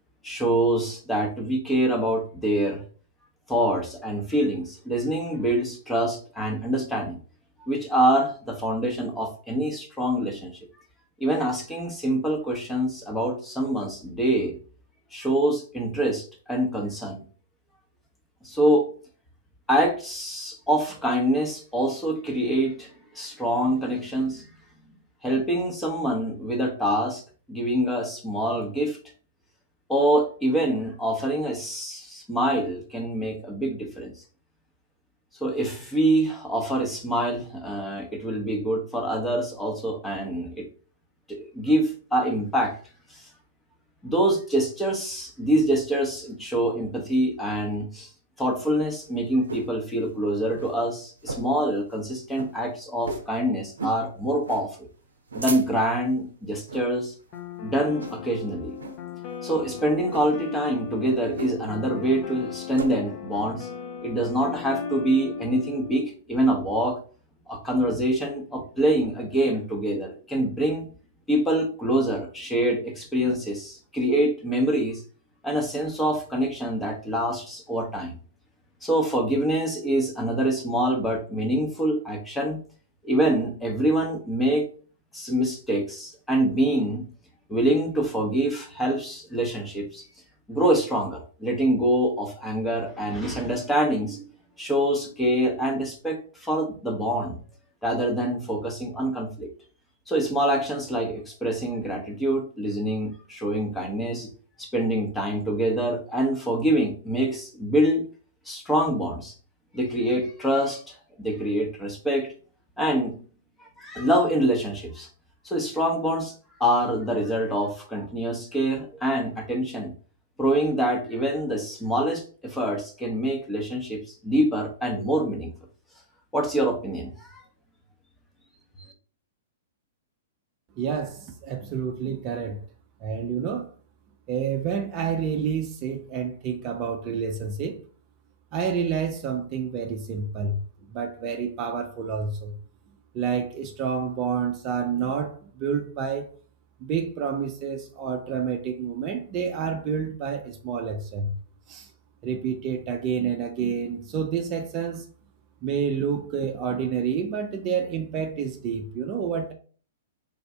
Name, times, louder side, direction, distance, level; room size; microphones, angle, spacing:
voice 1, 0.2-2.8 3.5-7.2 7.6-10.5 11.2-14.6 15.1-17.2 18.4-18.9 19.7-24.5 25.2-27.2 27.5-29.0 29.9-34.1 35.4-40.6 41.4-42.8 43.1-43.3 44.0-48.1 48.4-54.7 55.3-57.1 57.6-58.8 59.4-63.7 64.0-67.0 67.5-70.9 71.3-75.0 75.4-78.2 78.8-82.6 83.0-84.7 85.1-87.1 87.5-90.1 90.5-94.3 94.6-97.4 97.8-99.5 100.1-104.3 104.6-108.1 108.5-109.3 109.7-112.3 112.8-113.2 113.8-115.1 115.4-116.3 116.6-119.9 120.4-125.5 126.3-127.4 128.8-128.9, right 1 dB, 10° left, 0.8 m, -25 dB
sound 1, 48.5-49.8 50.1-50.2 50.5-50.7 51.2-51.6 52.0-52.1 52.3-52.5 53.0-53.3 53.8-54.0 54.4-54.7 55.1-56.0 56.6-56.9 57.3-57.6 58.0-58.4 58.8-59.0 60.0-60.3 61.4-61.8 62.1-62.9, right 3 dB, 80° right, 0.6 m, -35 dB
sound 2, 57.3-66.0, left 6 dB, 40° left, 0.6 m, -37 dB
voice 2, 130.8-132.6 133.0-133.7 134.3-137.8 138.5-140.6 140.9-142.5 143.1-146.3 146.8-151.3 151.7-151.9 152.2-155.1 155.6-159.5, right 7 dB, 35° right, 0.5 m, -28 dB
3.4 x 2.5 x 3.3 m
figure-of-eight pair, 110°, 0 cm